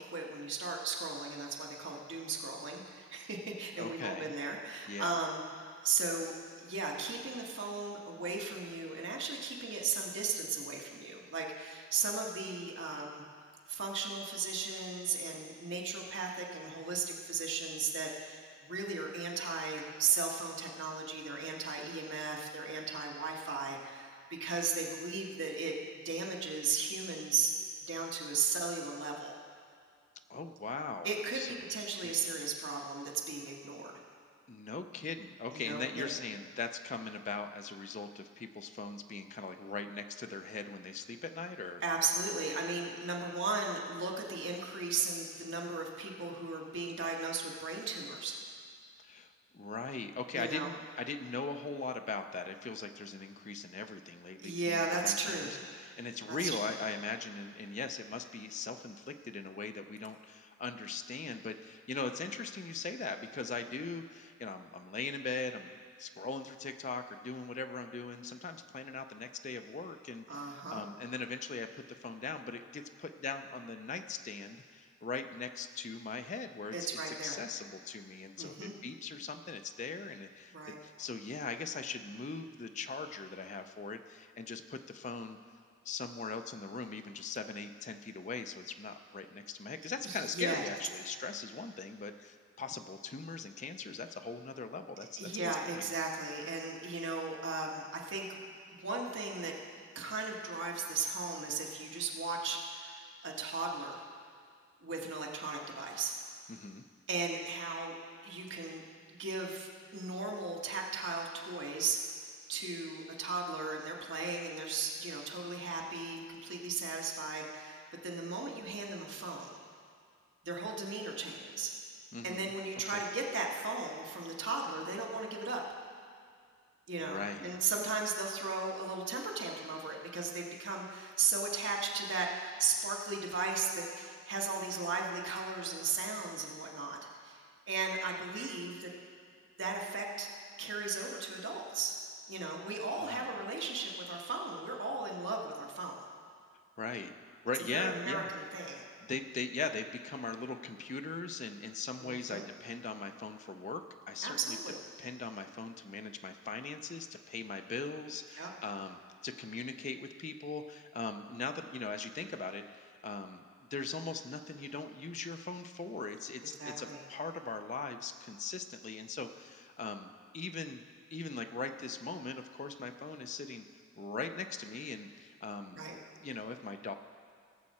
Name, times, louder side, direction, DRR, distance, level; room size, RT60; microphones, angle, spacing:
voice 1, 0.0-5.4 5.8-13.2 13.7-25.7 26.0-27.5 27.9-29.4 31.0-33.9 35.5-36.1 41.8-48.4 50.3-50.7 54.4-55.5 56.3-56.7 70.3-70.8 76.7-77.4 78.4-78.7 80.5-80.8 90.0-90.6 95.2-98.3 98.8-99.5 99.9-104.0 104.8-106.2 107.1-107.9 108.2-108.8 109.1-112.0 112.5-119.6 120.4-121.7 122.2-125.6 126.9-138.9 139.6-140.3 140.6-141.9 142.3-146.0 147.7-148.8 152.0-152.4 154.2-154.8 158.4-158.5 166.6-167.0 175.7-176.0, right 4 dB, 80° right, 0 dB, 1.5 m, -36 dB
voice 2, 3.8-4.3 4.9-5.2 30.3-31.6 32.0-32.1 34.5-41.8 49.0-49.3 49.5-80.5 80.8-85.4 85.8-95.1 95.6-95.9 106.5-106.8 122.1-122.5 122.9-123.0 127.0-127.6 143.0-143.4 146.8-147.1 147.4-148.3 149.0-154.6 155.0-163.4 163.7-170.1 170.3-170.8 171.1-173.6 174.0-175.8 176.2-176.9, left 4 dB, 40° left, 9 dB, 0.5 m, -40 dB
18.5 x 7.5 x 4.2 m, 2.1 s
head